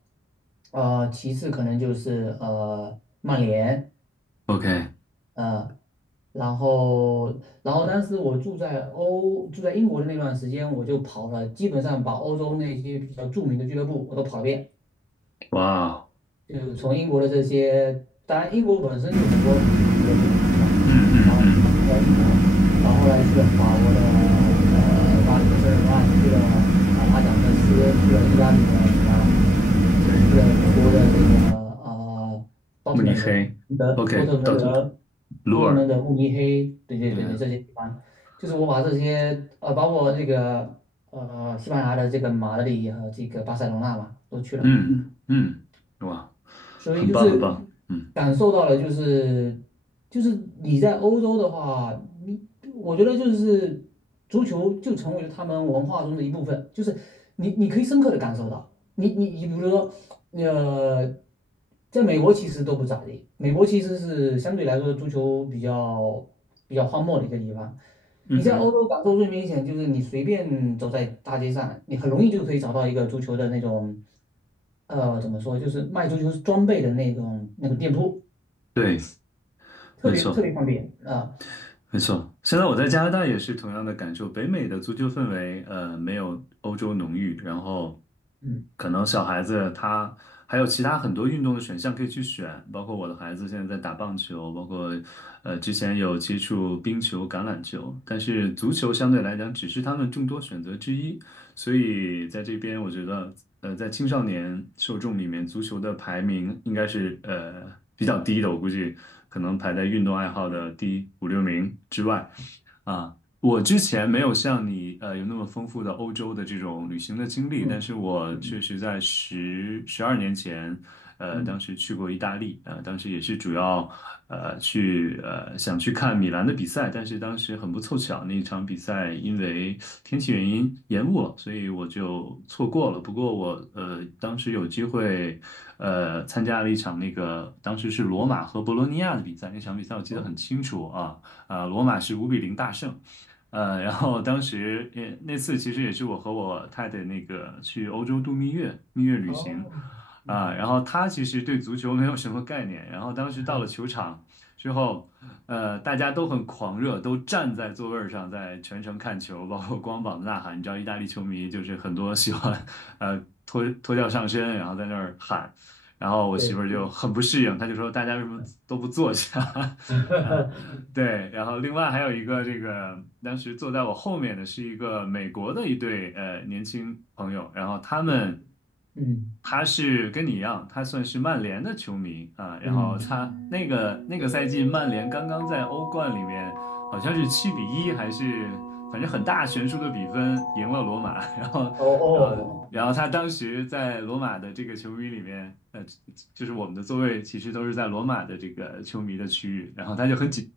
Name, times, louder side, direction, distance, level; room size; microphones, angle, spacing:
voice 1, 0.7-2.9 3.2-3.9 5.4-5.7 6.3-14.7 16.5-18.0 18.3-20.8 21.3-21.4 21.9-22.6 22.8-29.5 30.3-32.4 32.9-33.3 33.8-34.9 35.5-38.0 38.4-40.8 41.1-44.6 46.8-47.5 48.2-49.6 50.1-53.8 54.3-58.6 59.0-60.1 60.3-61.2 61.9-66.2 66.7-67.7 68.4-74.0 74.9-78.2 80.0-81.4 88.4-88.6 117.6-117.7 118.4-118.5 121.3-121.5 138.1-138.2 140.1-140.3 149.3-149.8 150.3-150.4 153.5-153.6 166.3-166.5 169.9-170.6 178.1-178.2 178.9-179.3 182.6-183.0 187.1-187.3 191.8-192.5, left 1 dB, 5° right, 0.9 m, -24 dB
voice 2, 4.5-4.9 15.5-16.0 20.8-21.8 30.0-30.3 32.9-33.5 34.0-34.8 35.4-35.8 37.1-37.4 44.6-45.6 46.0-47.6 47.9-48.1 68.3-68.7 78.8-79.1 79.6-80.4 81.4-88.0 88.8-103.3 103.6-112.6 112.9-113.1 113.4-143.2 143.5-154.2 154.6-163.2 163.5-168.4 168.7-178.4 179.4-186.5 186.9-188.6 188.9-191.9 192.2-195.9 196.4-200.4, left 1 dB, 15° left, 0.4 m, -27 dB
sound 1, 19.1-31.5, equal, 40° right, 0.7 m, -17 dB
sound 2, 183.0-192.6, left 1 dB, 55° left, 0.8 m, -35 dB
2.4 x 2.1 x 2.7 m
head